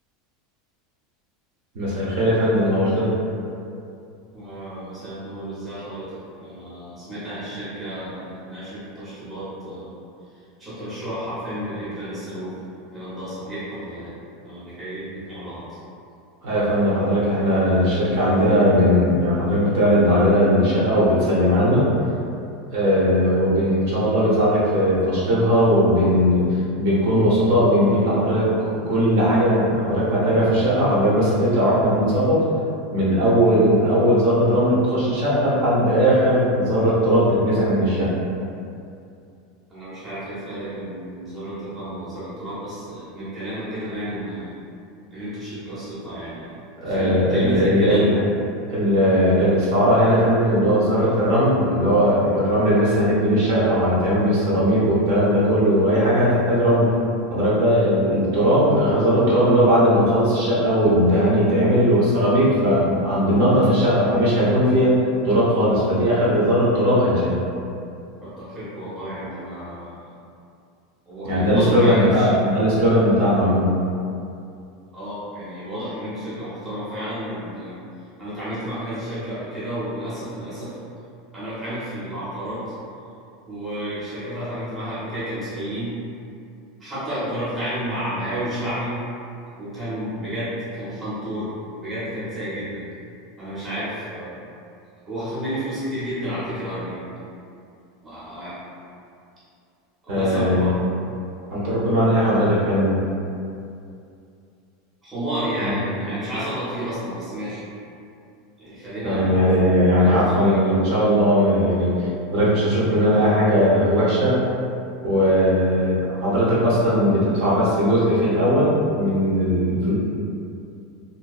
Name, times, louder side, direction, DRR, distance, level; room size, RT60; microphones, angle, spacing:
voice 1, 1.7-3.1 16.4-21.8 22.7-26.4 26.8-32.4 32.9-38.1 46.8-48.1 48.7-56.9 57.3-64.9 65.2-67.4 71.2-73.7 100.1-100.7 101.5-103.0 105.6-105.7 109.0-114.4 115.0-119.9, equal, 50° right, -8 dB, 0.7 m, -18 dB
voice 2, 4.3-9.9 10.6-12.5 12.9-14.2 14.4-15.6 39.7-44.5 45.1-46.6 46.8-48.0 49.0-49.2 61.2-61.3 68.2-69.9 71.1-72.3 74.9-77.8 78.2-80.7 81.3-82.7 83.5-85.9 86.8-89.0 89.6-92.8 93.4-94.4 95.1-97.0 98.0-98.6 100.0-100.7 101.5-101.7 105.0-107.6 108.6-109.3 110.0-110.6 115.1-115.3, equal, 15° right, -12 dB, 0.6 m, -31 dB
2.5 x 2.1 x 2.3 m, 2.5 s
supercardioid pair, 175°, 0 cm